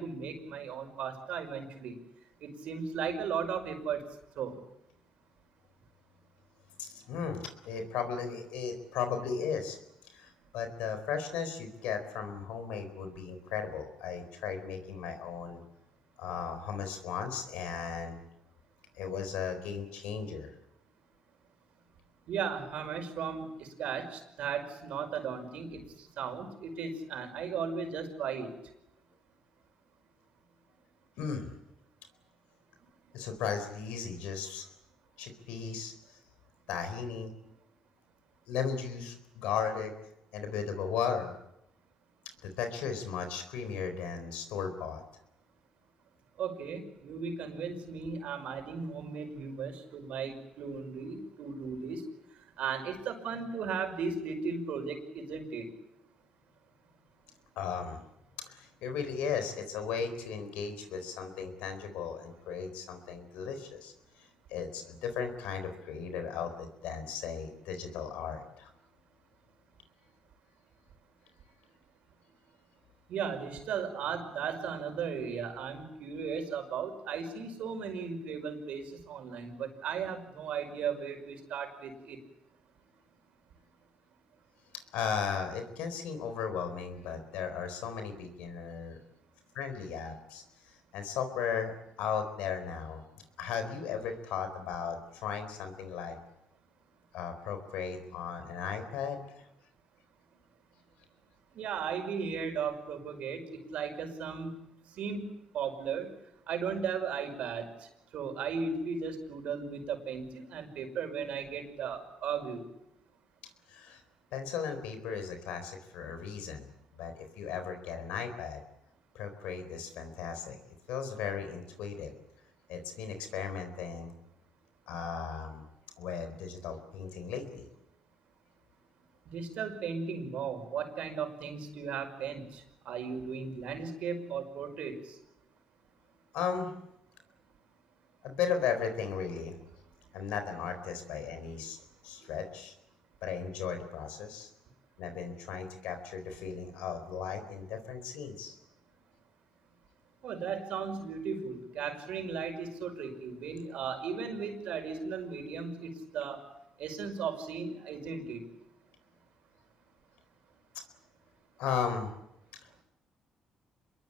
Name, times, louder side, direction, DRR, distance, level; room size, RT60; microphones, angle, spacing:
voice 1, 0.0-2.0 2.4-4.1 4.4-4.6 22.3-28.5 46.4-52.0 52.6-55.7 73.1-82.2 101.5-104.5 105.0-106.1 106.5-107.7 108.1-112.6 129.3-135.2 150.2-156.4 156.8-158.4, right 6 dB, 75° right, 5 dB, 5.6 m, -36 dB
voice 2, 6.8-9.8 10.1-15.6 16.2-18.2 18.9-20.5 31.2-31.5 33.1-34.7 35.2-35.9 36.7-37.3 38.5-39.9 40.3-41.4 42.4-45.0 57.6-58.0 58.5-63.9 64.2-68.7 84.9-89.0 89.5-91.7 92.0-93.0 93.4-96.2 97.1-99.4 113.7-114.0 114.3-116.7 117.0-118.6 119.1-120.6 120.9-122.1 122.7-124.1 124.9-125.7 126.0-127.6 136.3-136.7 138.2-139.6 140.1-141.8 142.0-142.7 143.2-144.5 145.0-148.5 160.7-160.8 161.6-162.1, left 6 dB, 90° left, 9 dB, 4.2 m, -36 dB
26.5 x 22.0 x 8.7 m, 0.85 s
cardioid pair, 75°, 2 cm